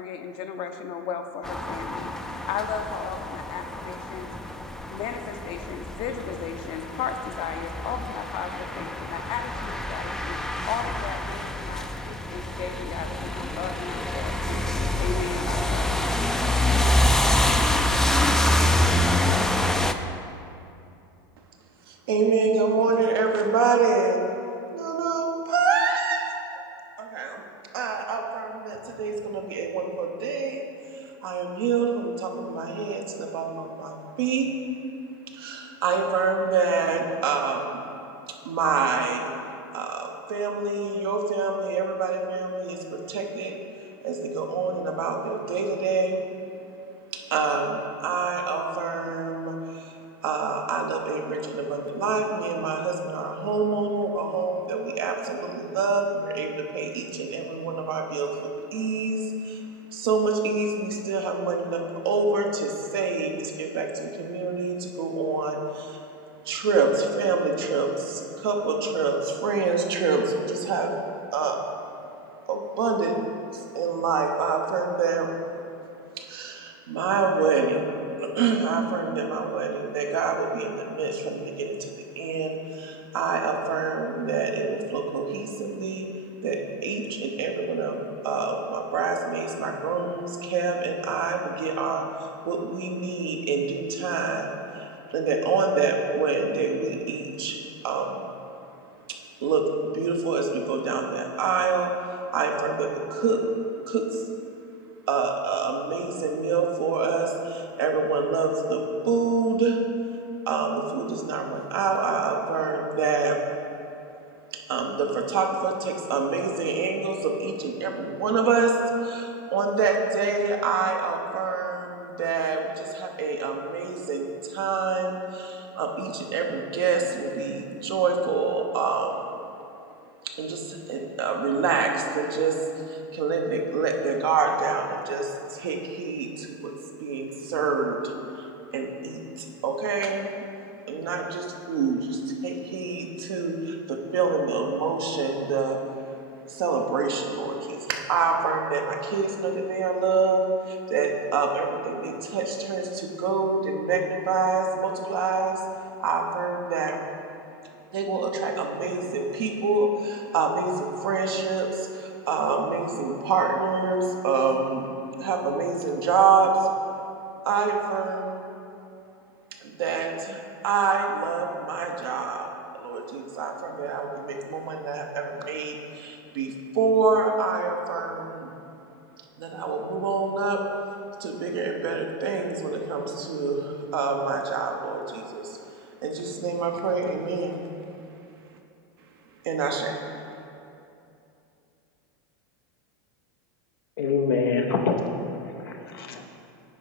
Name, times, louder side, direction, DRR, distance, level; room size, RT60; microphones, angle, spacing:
voice 1, 0.0-4.6 4.9-10.4 10.6-15.9, left 7 dB, 45° left, 7 dB, 0.6 m, -34 dB
sound 1, 1.4-19.9, left 1 dB, 5° left, 0.3 m, -26 dB
voice 2, 21.9-24.2 24.7-26.4 27.0-27.4 27.7-30.6 31.0-34.5 35.3-37.8 38.4-39.3 39.7-43.6 44.0-46.3 47.1-49.9 50.2-59.6 59.9-66.0 66.4-70.9 71.3-71.6 72.5-73.1 73.5-75.3 76.2-77.9 78.2-86.1 86.4-97.6 97.8-98.3 99.1-103.4 103.9-104.2 105.1-109.8 110.5-113.4 114.5-118.8 119.0-129.2 130.2-132.6 132.9-136.7 137.0-138.1 138.4-138.5 138.7-140.4 140.9-145.8 146.5-155.6 156.0-157.0 157.9-164.9 165.2-166.5 167.5-168.4 169.6-172.5 172.8-178.5 179.4-180.6 181.2-185.6 186.0-187.7 189.4-190.0, right 4 dB, 80° right, 3 dB, 0.9 m, -26 dB
voice 3, 194.0-196.2, left 5 dB, 85° left, 3 dB, 0.7 m, -26 dB
10.0 x 3.9 x 4.7 m, 2.7 s
hypercardioid pair, 110°, 12 cm